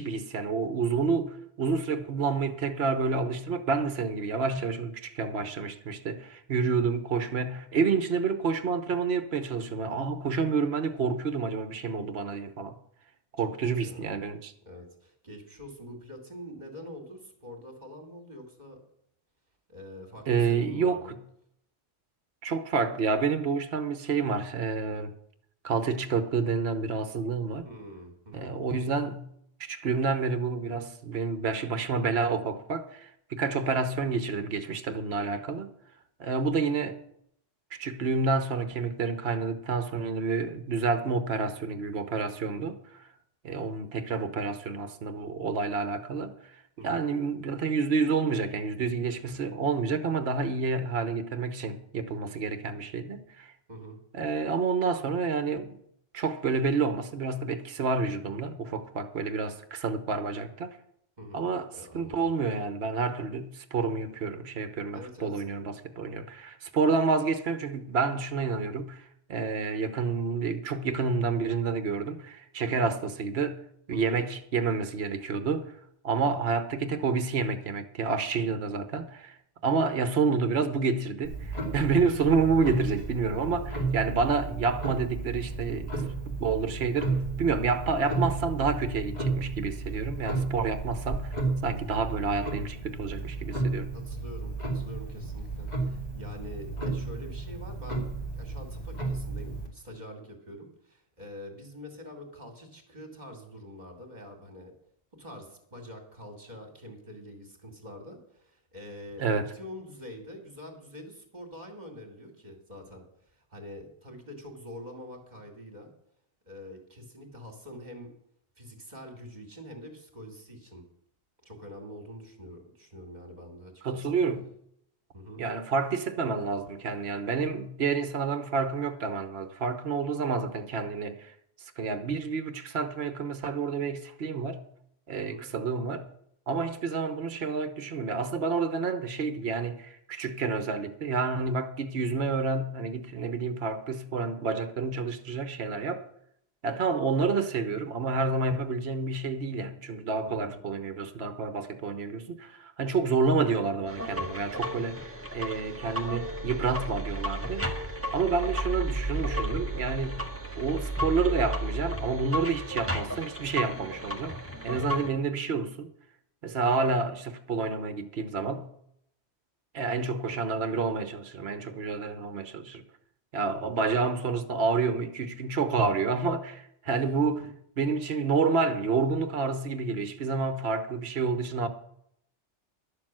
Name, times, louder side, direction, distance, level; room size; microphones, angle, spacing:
voice 1, 0.0-12.8 13.3-14.5 20.3-21.2 22.4-25.1 25.6-27.7 28.3-29.3 29.6-35.7 36.2-37.0 37.7-43.0 43.4-46.3 46.8-53.5 54.1-55.8 56.1-60.8 61.3-61.7 61.9-69.0 69.3-73.6 73.9-75.7 76.0-79.3 79.6-91.3 91.6-93.9 109.2-109.5 123.8-124.4 125.4-131.3 131.8-134.6 135.1-136.1 136.5-146.0 146.6-157.9 158.1-160.2 160.5-164.4 164.6-165.9 166.4-168.7 169.7-172.8 173.3-177.4 177.8-181.7, right 4 dB, 60° right, 1.2 m, -29 dB
voice 2, 13.8-14.2 14.7-18.8 19.7-21.1 27.6-28.5 46.8-47.0 53.7-54.0 61.2-61.5 61.7-62.2 64.9-65.4 73.9-74.2 83.2-83.8 93.9-104.7 105.1-113.0 113.5-115.9 116.5-118.1 118.6-120.8 121.4-124.2 125.1-125.4 135.2-135.4 150.3-150.6 164.9-165.2 173.5-173.8 176.9-177.3, equal, 35° right, 2.5 m, -45 dB
Clock, 81.2-99.7, right 3 dB, 35° left, 2.5 m, -33 dB
sound 1, 153.9-165.1, right 1 dB, 10° right, 1.3 m, -33 dB
11.5 x 6.9 x 7.5 m
omnidirectional pair, 1.2 m